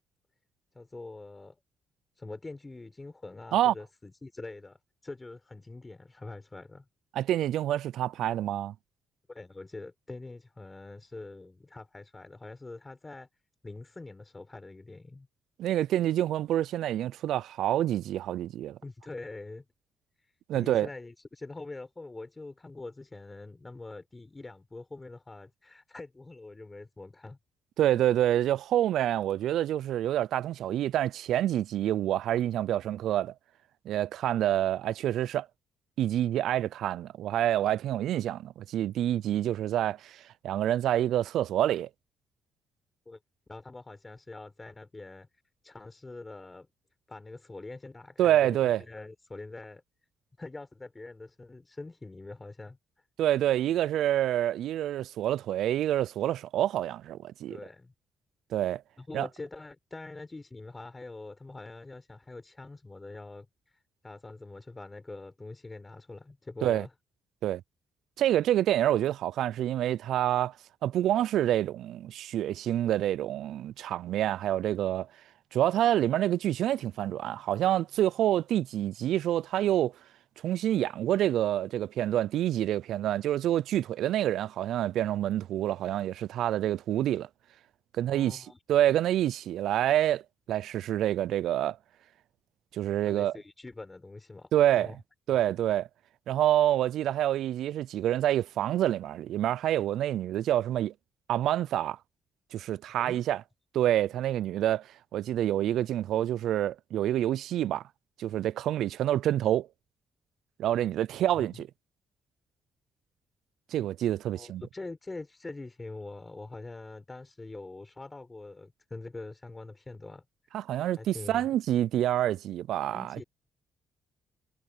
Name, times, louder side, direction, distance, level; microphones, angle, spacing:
voice 1, 0.7-1.6 2.2-6.9 9.3-13.3 13.6-15.3 18.8-19.7 20.2-27.4 32.6-32.8 43.1-43.2 43.5-45.3 45.6-46.7 47.1-49.8 50.4-52.8 57.5-57.9 59.0-66.9 88.0-88.6 93.0-94.5 94.8-95.0 95.3-95.4 103.0-103.2 111.3-111.6 114.3-120.2 121.0-121.5 122.9-123.2, left 2 dB, 20° left, 7.1 m, -44 dB
voice 2, 7.2-8.7 15.6-18.8 20.5-20.9 27.8-33.3 33.9-35.5 36.0-41.9 48.2-48.8 53.2-57.6 58.5-58.8 59.1-59.3 66.6-66.9 67.4-67.6 68.2-70.5 70.8-75.1 75.5-79.9 80.4-87.3 88.0-90.2 90.5-91.8 92.7-93.3 94.5-94.9 95.3-95.9 96.3-100.9 101.3-102.0 102.5-103.4 103.7-104.9 105.1-107.8 108.2-109.7 110.6-111.7 113.7-114.6 120.5-123.2, right 12 dB, 80° right, 0.4 m, -27 dB
cardioid pair, 90°, 0 cm